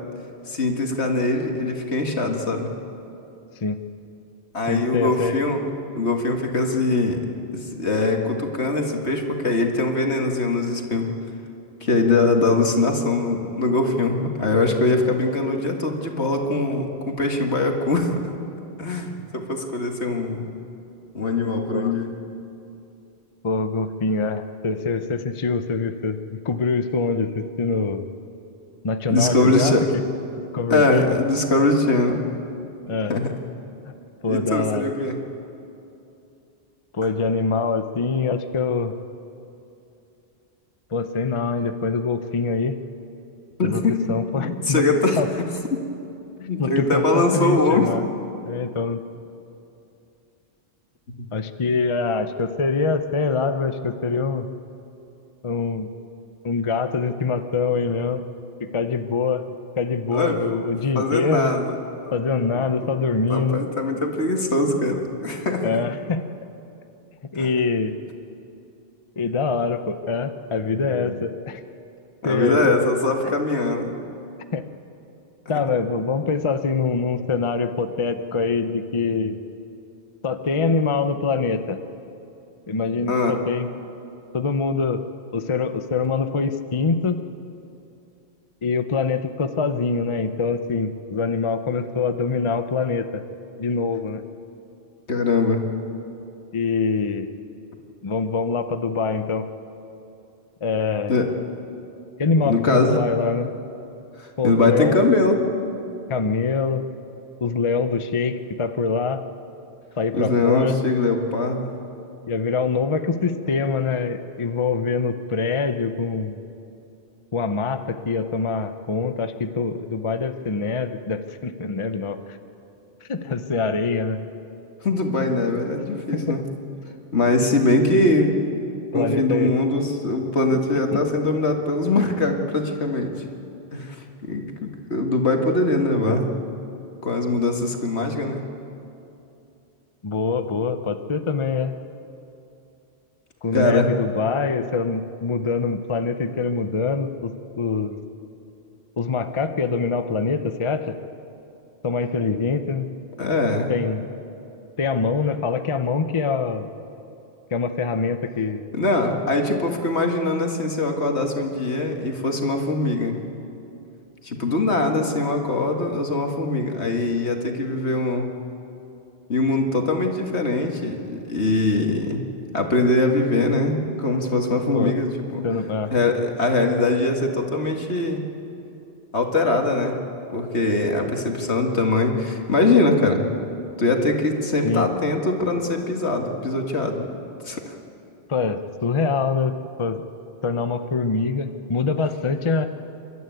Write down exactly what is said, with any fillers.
se triscar nele, ele fica inchado, sabe? Sim. Sim, Aí o tem até. golfinho, o golfinho fica se, se- é, cutucando esse peixe, porque aí ele tem um venenozinho nos espinhos, que aí dá, dá alucinação no, no golfinho. Aí eu acho que eu ia ficar brincando o dia todo de bola com, com o peixinho baiacu, se eu fosse escolher ser um, um animal por um dia. Pô, golfinho, é. Você, você assistiu, você viu, você descobriu isso onde? Você assistiu no National Discovery Geographic? Channel. Discovery É, Channel? Discovery Channel. É. Pô, E tu, da seria o hora. quê? Pô, de animal assim, acho que eu. Pô, sei não, hein? Depois do golfinho aí, essa opção foi. Chega até, Essa chega até opção foi balançou o triste, mano. ombro. É, então, acho que, é, acho que eu seria, sei lá, mas acho que eu seria um, um, um gato de estimação aí mesmo. Ficar de boa, ficar de boa o, o dia Olha, fazer inteiro, nada. fazendo nada, só dormindo. Papai tá muito preguiçoso, cara. É. E, e da hora, pô. É, a vida é essa. A vida é essa, só ficar miando. Tá, mas v- vamos pensar assim num, num cenário hipotético aí de que só tem animal no planeta. Imagine que só Ah, tem todo mundo, o ser, o ser humano foi extinto e o planeta ficou sozinho, né? Então, assim, os animais começaram a dominar o planeta de novo, né? caramba. E vamos, vamos lá para Dubai, então. É, Que animal no que tem em Dubai caso, lá, né? Pô, no os Dubai tem leão, camelo. camelo, os leão do Sheik que tá por lá, sair Os para leões, fora. tigre, leopardo. Ia virar um novo ecossistema, né? Envolvendo prédio com, com a mata que ia tomar conta. Acho que Tu- Dubai deve ser neve, deve ser neve não, deve ser areia, né? Dubai, né? É difícil, né? Mas se bem que com o fim Planeta do aí. mundo, o planeta já está sendo dominado pelos macacos, praticamente. O Dubai poderia nevar com as mudanças climáticas, né? Boa, boa, pode ser também, é. Com Cara, neve em Dubai, sei lá, mudando, o planeta inteiro mudando. Os, os, os macacos iam dominar o planeta, você acha? São mais inteligentes, né? é. Tem, tem a mão, né? Fala que é a mão que é, a- que é uma ferramenta que. Não, aí tipo, eu fico imaginando assim, se eu acordasse um dia e fosse uma formiga. Tipo, do nada, assim, eu acordo, eu sou uma formiga. Aí ia ter que viver um, em um mundo totalmente diferente e aprender a viver, né? Como se fosse uma Pô, formiga, tipo, você não, ah, re- a realidade ia ser totalmente alterada, né? Porque a percepção do tamanho. Imagina, cara, tu ia ter que sempre estar sim. atento pra não ser pisado, pisoteado. Pô, é surreal, né? Pô, se tornar uma formiga. Muda bastante a,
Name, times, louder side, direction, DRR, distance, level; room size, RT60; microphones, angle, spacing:
voice 1, 0.5-2.7 4.5-5.7 6.0-7.2 7.5-11.1 11.8-18.2 18.8-20.5 21.1-22.1 29.1-29.9 30.7-32.2 33.1-33.3 34.3-35.2 43.6-45.2 45.7-45.8 46.4-47.9 51.2-51.3 60.1-60.4 61.0-61.7 62.0-62.1 62.5-62.9 63.3-65.9 67.4-67.5 72.2-73.9 75.5-75.6 83.1-83.4 95.1-95.6 101.1-101.3 102.4-103.0 104.2-105.4 110.1-111.7 124.8-126.4 127.1-128.4 128.9-133.1 133.7-136.3 137.0-138.4 143.5-143.9 153.2-153.7 158.7-163.2 164.2-168.3 169.3-172.2 172.5-175.4 175.9-178.2 179.1-180.0 180.3-183.2 183.8-187.0 187.4-187.7, left 2 dB, 80° left, 3 dB, 2.2 m, -22 dB
voice 2, 4.7-5.4 21.7-21.9 23.4-28.1 28.8-30.0 30.4-31.2 32.9-33.1 34.2-34.9 36.9-39.0 40.9-42.8 43.6-43.8 44.1-44.8 45.2-45.3 46.6-48.1 48.5-49.0 51.3-54.5 55.4-55.9 56.4-58.2 58.6-61.6 62.1-63.6 65.6-66.2 67.3-67.9 69.2-71.6 72.2-72.7 73.2-73.3 74.5-74.6 75.5-79.4 80.2-81.8 82.7-83.7 84.3-85.0 85.3-87.2 88.6-93.2 93.6-94.2 96.5-97.3 98.0-99.5 100.6-101.2 102.2-103.5 104.4-105.0 106.1-106.9 107.4-109.2 110.0-110.8 112.3-116.4 117.3-122.4 123.0-124.3 126.1-126.4 128.9-129.5 130.9-131.0 136.1-136.2 140.0-141.7 143.4-148.0 149.0-151.0 151.8-152.9 153.7-154.0 154.8-156.7 157.5-158.7 174.7-174.9 175.4-175.9 184.6-184.9 188.3-190.0 190.4-192.7, left 4 dB, 30° left, 9 dB, 0.7 m, -24 dB
29.0 x 12.5 x 9.3 m, 2.8 s
omnidirectional pair, 1.1 m